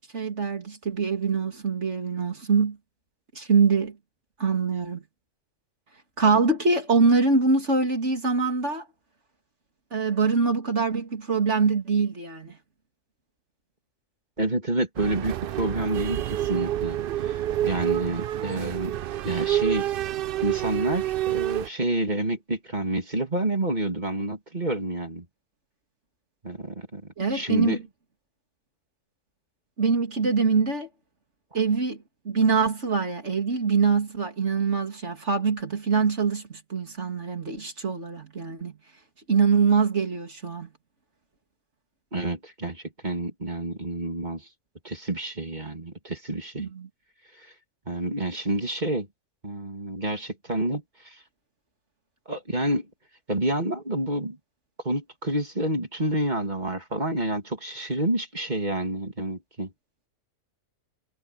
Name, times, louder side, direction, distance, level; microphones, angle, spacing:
voice 1, 0.1-2.8 3.3-4.0 4.4-5.0 6.2-8.8 9.9-12.6 27.2-27.8 29.8-30.9 31.5-32.0 32.2-38.8 39.3-40.7 46.6-46.9, right 4 dB, 50° right, 3.3 m, -24 dB
voice 2, 14.4-19.0 19.2-19.9 20.4-25.2 26.4-27.0 27.3-27.8 42.1-44.5 44.8-46.7 47.3-47.5 47.9-49.1 49.4-51.2 52.3-52.9 53.3-54.4 54.8-59.7, right 1 dB, 30° right, 2.9 m, -29 dB
sound 1, 15.0-21.7, right 12 dB, 90° right, 0.4 m, -28 dB
omnidirectional pair, 1.5 m